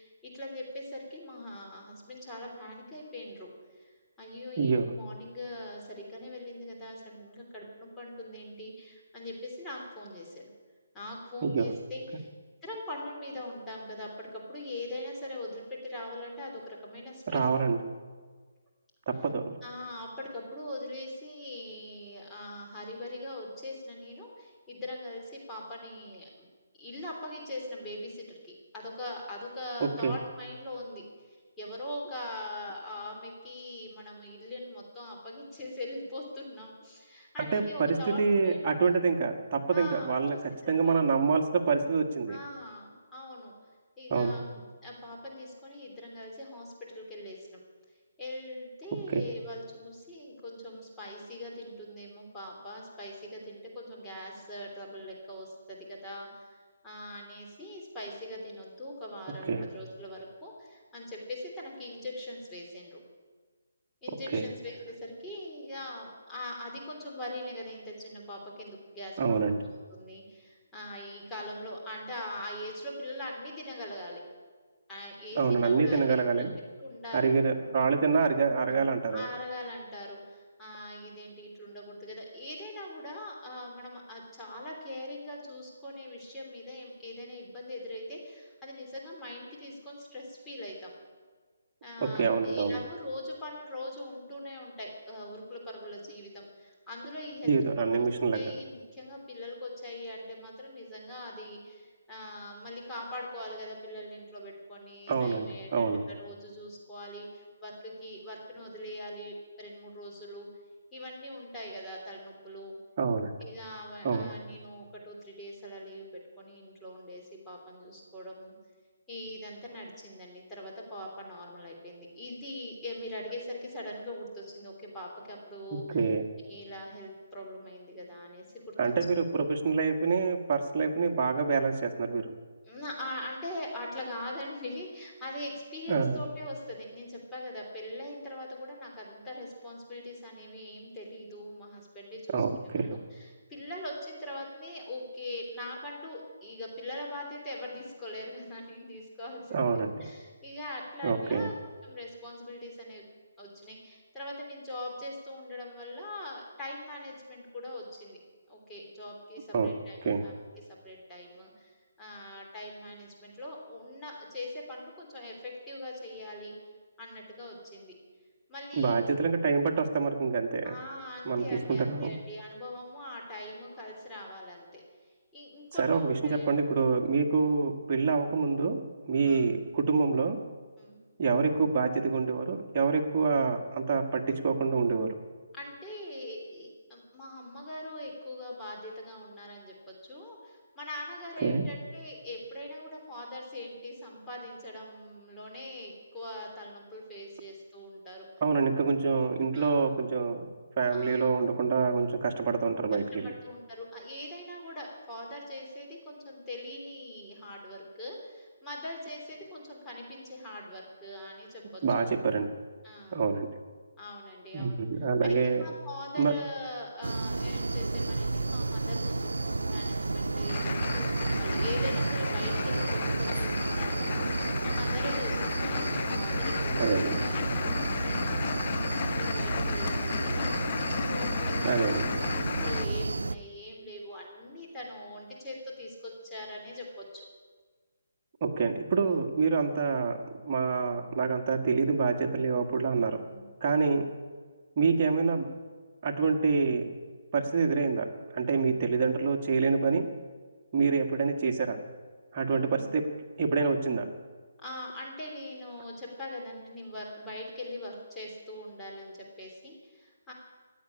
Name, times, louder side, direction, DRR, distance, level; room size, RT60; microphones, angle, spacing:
voice 1, 0.0-10.5 10.9-12.3 12.6-17.4 19.6-26.5 26.8-39.0 39.7-41.0 42.3-43.5 44.0-47.6 48.2-63.0 64.0-74.2 74.9-76.5 76.8-77.3 78.6-78.8 79.1-90.9 91.8-98.1 98.3-110.5 110.9-112.7 113.4-118.5 119.1-126.0 126.4-128.7 132.6-142.4 142.8-151.5 151.8-153.0 153.4-158.2 158.5-160.3 160.8-166.5 167.0-167.9 168.5-169.1 170.6-174.8 175.3-176.5 179.3-179.5 180.8-181.0 185.5-198.3 199.5-199.8 200.9-201.3 203.1-211.8 212.8-213.3 214.0-214.8 215.2-230.6 231.1-231.9 232.3-237.2 239.1-239.2 243.3-243.5 248.6-248.8 252.5-252.9 254.6-260.3, left 1 dB, 10° left, -3 dB, 3.2 m, -42 dB
voice 2, 4.6-4.9 11.4-11.7 17.3-17.8 19.1-19.6 29.8-30.2 37.4-40.4 40.7-42.4 44.1-44.4 49.1-49.2 59.4-59.6 64.3-64.4 69.2-69.6 75.4-76.5 77.1-79.3 92.0-92.8 97.4-98.4 105.1-106.0 113.0-113.3 114.0-114.3 125.9-126.3 128.8-132.2 135.9-136.2 142.3-143.0 149.5-150.0 151.0-151.5 159.5-159.7 160.0-160.2 168.8-170.7 171.3-172.1 175.7-178.8 179.1-180.4 181.2-185.1 191.4-191.6 198.4-200.4 200.8-203.3 211.8-212.5 213.1-213.5 214.5-215.6 216.2-216.3 226.8-227.1 231.6-232.1 238.4-240.2 240.5-243.2 243.6-244.0 244.8-245.5 246.0-246.9 247.3-248.1 248.3-250.1 250.7-251.8 252.3-253.0 253.4-254.1, right 4 dB, 35° right, 1 dB, 1.7 m, -26 dB
sound 1, 217.0-233.3, right 2 dB, 90° right, 0.7 m, -31 dB
sound 2, 220.5-232.8, left 7 dB, 40° left, 0.9 m, -35 dB
15.5 x 8.9 x 9.9 m, 1.5 s
hypercardioid pair, 155°, 0 cm